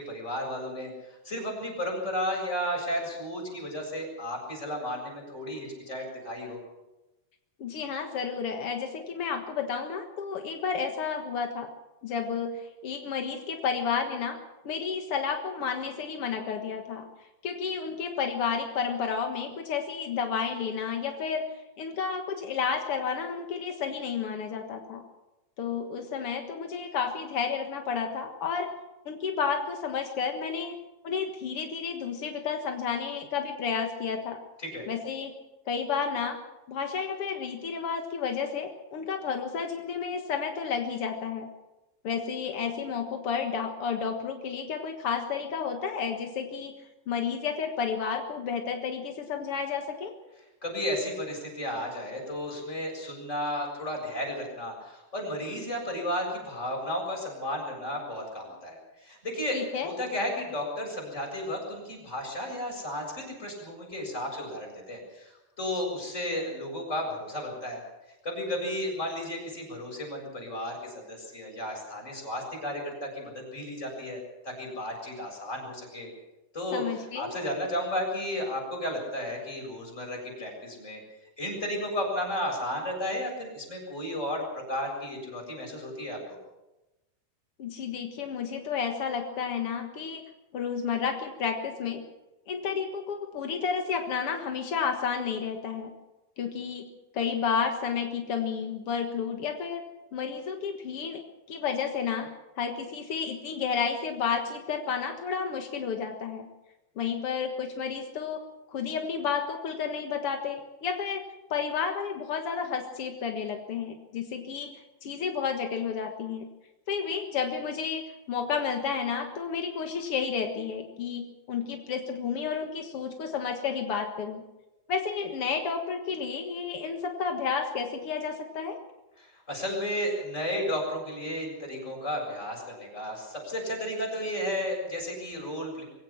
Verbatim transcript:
परिवार वालों ने सिर्फ़ अपनी परंपरा या शायद सोच की वजह से आपकी सलाह मानने में थोड़ी हिचकिचाहट दिखाई हो? जी हाँ, ज़रूर। अ, जैसे कि मैं आपको बताऊँ ना, तो एक बार ऐसा हुआ था, जब एक मरीज़ के परिवार ने ना मेरी सलाह को मानने से ही मना कर दिया था, क्योंकि उनके पारिवारिक परंपराओं में कुछ ऐसी दवाएँ लेना या फिर इनका कुछ इलाज करवाना उनके लिए सही नहीं माना जाता था। तो उस समय तो मुझे काफ़ी धैर्य रखना पड़ा था और उनकी बात को समझकर मैंने उन्हें धीरे-धीरे दूसरे विकल्प समझाने का भी प्रयास किया था। ठीक है। वैसे कई बार ना भाषा या फिर रीति-रिवाज की वजह से उनका भरोसा जीतने में समय तो लग ही जाता है। वैसे ऐसे मौकों पर डॉक अ, डॉक्टरों के लिए क्या कोई खास तरीका होता है जिससे कि मरीज या फिर परिवार को बेहतर तरीके से समझाया जा सके? कभी ऐसी परिस्थितियाँ आ जाए तो उसमें सुनना, थोड़ा धैर्य रखना और मरीज़ या परिवार की भावनाओं का सम्मान करना बहुत काम आता है। देखिए, ठीक है। होता क्या है कि डॉक्टर समझाते वक़्त उनकी भाषा या सांस्कृतिक पृष्ठभूमि के हिसाब से उदाहरण देते हैं, तो उससे लोगों का भरोसा बनता है। कभी-कभी मान लीजिए किसी भरोसेमंद परिवार के सदस्य या स्थानीय स्वास्थ्य कार्यकर्ता की मदद भी ली जाती है, ताकि बातचीत आसान हो सके। तो समझ गई। आपसे जानना चाहूँगा कि आपको क्या लगता है कि रोज़मर्रा की प्रैक्टिस में इन तरीकों को अपनाना आसान रहता है या फिर इसमें कोई और प्रकार की चुनौती महसूस होती है आपको? जी देखिए, मुझे तो ऐसा लगता है ना कि रोजमर्रा की प्रैक्टिस में इन तरीकों को पूरी तरह से अपनाना हमेशा आसान नहीं रहता है, क्योंकि कई बार समय की कमी, वर्कलोड या फिर मरीजों की भीड़ की वजह से ना हर किसी से इतनी गहराई से बातचीत कर पाना थोड़ा मुश्किल हो जाता है। वहीं पर कुछ मरीज तो खुद ही अपनी बात को खुलकर नहीं बताते या फिर परिवार वाले बहुत ज्यादा हस्तक्षेप करने लगते हैं, जिससे कि चीजें बहुत जटिल हो जाती हैं। फिर भी जब भी मुझे मौका मिलता है ना, तो मेरी कोशिश यही रहती है कि उनकी पृष्ठभूमि और उनकी सोच को समझकर ही बात करूं। वैसे नए डॉक्टर के लिए ये इन सब का अभ्यास कैसे किया जा सकता है? असल में नए डॉक्टरों के लिए इन तरीकों का अभ्यास करने का सबसे अच्छा तरीका तो ये है जैसे कि रोल प्ले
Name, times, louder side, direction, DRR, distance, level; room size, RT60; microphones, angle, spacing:
voice 1, 0.0-6.6 34.6-34.9 50.6-67.8 68.2-76.1 76.5-81.0 81.4-86.4 129.2-135.8, left 1 dB, 15° left, 1 dB, 7.4 m, -33 dB
voice 2, 7.6-11.7 12.0-14.4 14.6-17.1 17.4-21.5 21.8-25.0 25.6-28.7 29.0-30.7 31.0-34.4 34.9-35.3 35.6-36.4 36.7-41.5 42.0-46.7 47.1-50.1 59.5-59.9 76.7-77.3 87.6-90.2 90.5-92.0 92.5-95.9 96.4-96.8 97.1-99.8 100.1-102.3 102.6-106.5 106.9-108.4 108.7-111.2 111.5-114.7 115.0-116.5 116.9-124.4 124.9-128.8, left 6 dB, 70° left, 4 dB, 1.3 m, -31 dB
23.0 x 16.5 x 7.3 m, 1.0 s
omnidirectional pair, 5.0 m